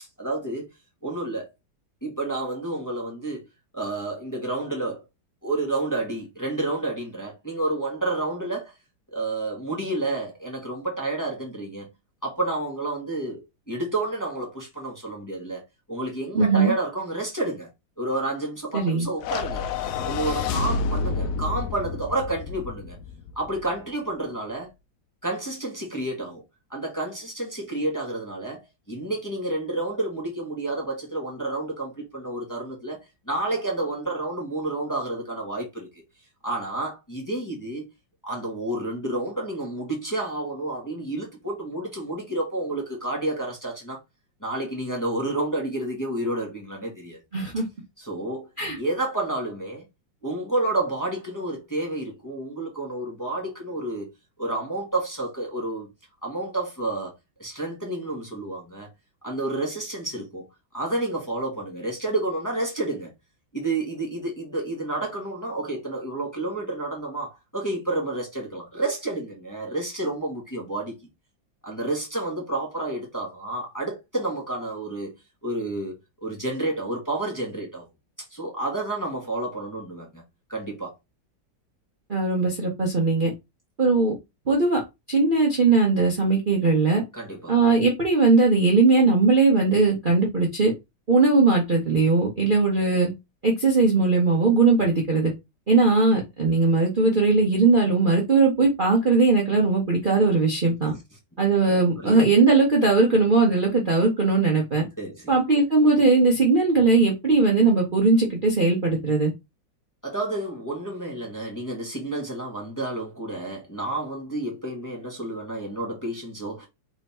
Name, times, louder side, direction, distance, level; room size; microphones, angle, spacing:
voice 1, 0.2-0.7 1.0-1.5 2.0-3.5 3.7-5.0 5.4-8.7 9.1-11.9 12.2-15.6 15.9-17.7 18.0-19.7 20.0-23.0 23.3-24.7 25.2-26.4 26.7-33.0 33.2-35.9 36.4-37.8 38.2-44.0 44.4-47.2 48.0-48.5 48.8-49.8 50.2-54.1 54.4-55.9 56.2-57.1 57.4-58.9 59.2-60.4 60.7-63.1 63.5-70.9 71.6-75.1 75.4-76.0 76.2-77.8 78.3-80.2 80.5-80.9 87.1-87.5 102.0-102.2 105.0-105.3 110.0-116.7, right 2 dB, 10° left, 1.2 m, -30 dB
voice 2, 16.3-16.7 18.7-19.1 47.3-47.6 48.6-48.8 82.1-83.3 83.8-84.1 84.5-84.8 85.1-87.0 87.5-90.7 91.1-93.1 93.4-95.3 95.7-100.9 101.4-104.8 105.3-109.3, right 3 dB, 35° right, 1.0 m, -19 dB
sound 1, 19.2-23.6, left 4 dB, 70° left, 1.0 m, -29 dB
3.6 x 3.5 x 4.2 m
omnidirectional pair, 2.0 m